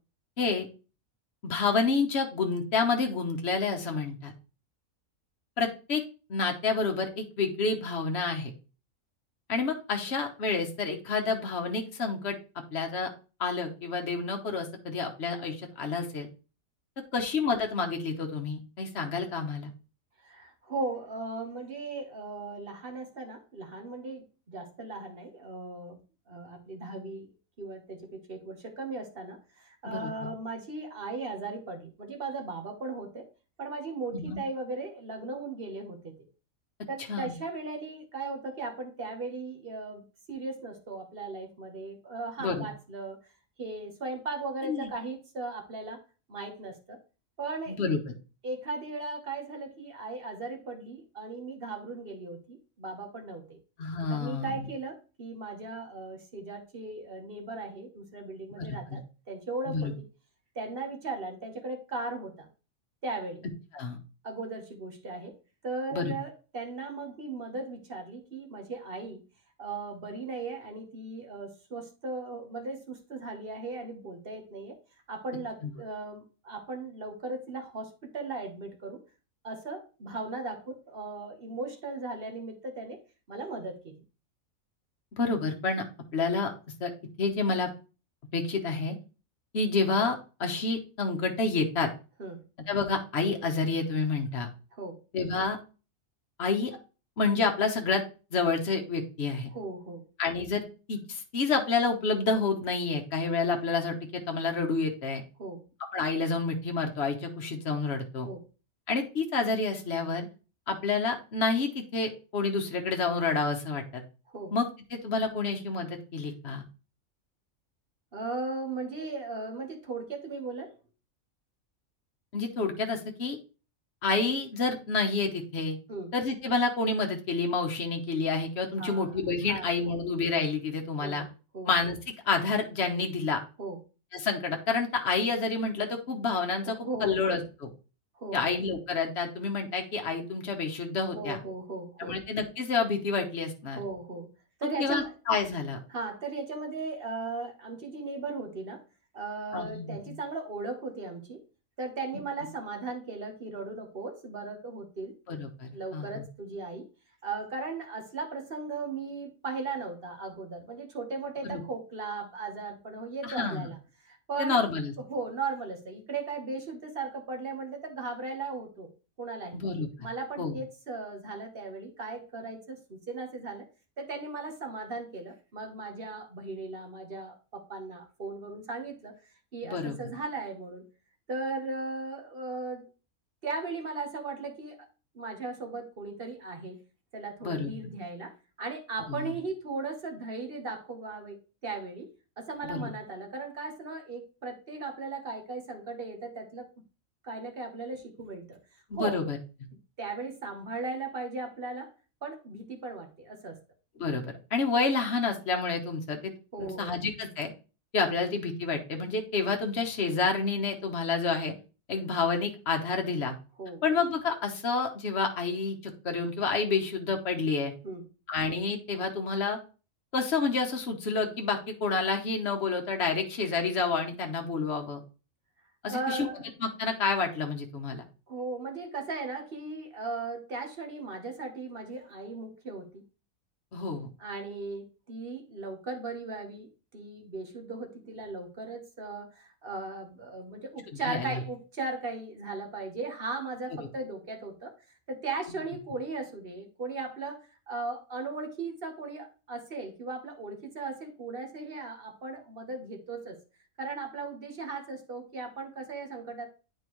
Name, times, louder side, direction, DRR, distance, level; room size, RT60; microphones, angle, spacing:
voice 1, 1.4-4.3 5.6-6.0 6.3-8.5 9.5-12.4 12.7-13.1 13.4-16.3 17.1-19.7 29.8-30.3 34.1-34.4 37.1-37.3 42.4-42.7 44.7-44.9 47.7-48.0 53.8-54.7 58.6-59.0 59.7-59.9 63.7-64.0 65.9-66.1 75.6-75.7 85.1-85.8 86.1-86.5 86.8-86.9 87.2-87.7 88.3-89.0 89.5-91.9 92.7-94.5 95.1-95.6 96.4-96.8 97.2-98.0 98.3-99.5 100.2-100.6 100.9-105.2 105.9-108.3 108.9-110.3 110.7-114.0 114.5-116.6 122.3-123.4 124.0-125.8 126.1-131.2 131.7-132.0 132.2-133.4 134.1-137.7 138.3-141.4 142.0-143.8 144.8-145.8 149.5-150.2 155.3-156.2 161.5-161.6 163.2-163.7 164.4-164.9 169.5-169.9 170.4-170.6 179.6-180.0 187.4-187.7 189.1-189.3 192.6-192.9 198.9-199.4 204.0-204.2 204.5-206.3 206.6-207.5 207.9-211.5 211.9-213.4 213.8-217.7 218.3-219.6 220.1-225.0 225.8-226.3 226.6-228.0 233.7-234.1 240.9-241.4 243.8-243.9, left 4 dB, 55° left, 3 dB, 1.3 m, -29 dB
voice 2, 20.2-26.0 26.3-27.3 27.6-33.3 33.6-36.1 36.9-43.2 43.6-46.0 46.3-47.0 47.4-47.7 48.4-53.6 54.1-59.0 59.3-59.9 60.5-62.5 63.0-63.4 64.2-65.3 65.6-69.2 69.6-74.8 75.1-79.0 79.4-83.0 83.3-84.0 92.2-92.4 94.8-95.0 99.5-100.1 105.4-105.6 108.2-108.4 114.3-114.5 118.1-120.7 125.9-126.1 128.8-129.1 129.4-129.7 131.0-131.3 131.5-131.7 133.6-133.8 136.6-137.4 138.1-138.4 141.1-142.2 143.7-144.3 144.6-145.1 145.9-148.8 149.1-151.4 151.8-155.1 155.7-156.8 157.2-163.8 164.0-164.6 165.1-168.9 169.2-169.6 170.0-173.7 174.0-179.1 179.5-180.8 181.3-182.9 183.4-184.8 185.1-186.8 187.1-188.3 188.6-192.1 192.4-196.6 197.2-198.6 198.9-199.2 200.0-201.9 202.2-203.6 206.5-207.0 213.6-213.8 217.8-218.0 225.9-226.4 228.3-233.0 234.2-244.7 245.1-253.4 253.8-256.5, right 3 dB, 45° right, 4 dB, 1.4 m, -37 dB
9.1 x 4.5 x 3.1 m, 0.33 s
omnidirectional pair, 1.4 m